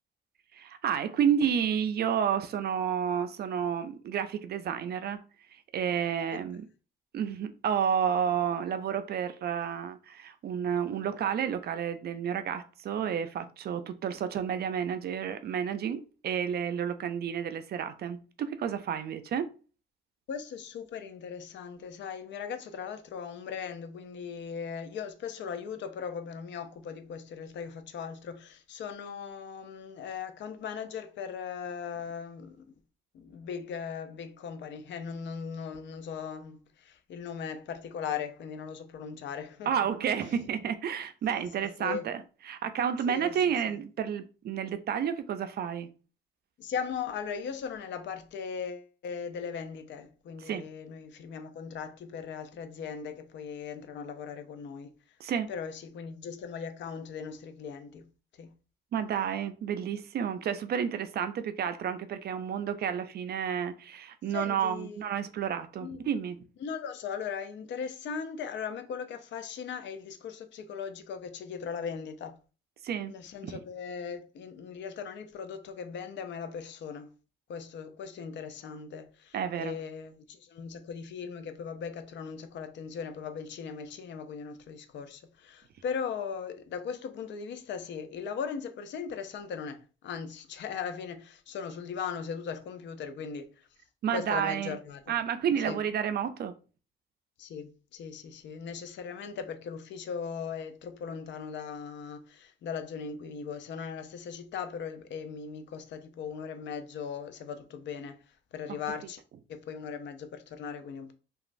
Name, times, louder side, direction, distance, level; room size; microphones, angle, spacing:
voice 1, 0.5-5.2 5.7-6.7 7.1-19.5 39.7-45.9 50.4-50.7 55.2-55.5 58.9-66.4 72.8-73.1 73.4-73.6 79.3-79.8 94.0-94.8 95.1-96.5, right 8 dB, 55° right, 0.4 m, -31 dB
voice 2, 20.3-32.7 33.1-39.7 41.2-42.1 43.1-43.3 46.6-54.9 55.5-58.0 58.4-58.5 64.3-65.0 65.8-66.1 66.6-72.4 73.1-77.1 77.5-93.7 94.1-95.2 95.6-95.8 97.4-108.2 108.5-109.2 109.5-111.1, left 6 dB, 65° left, 0.5 m, -38 dB
2.9 x 2.4 x 2.5 m
cardioid pair, 90°, 20 cm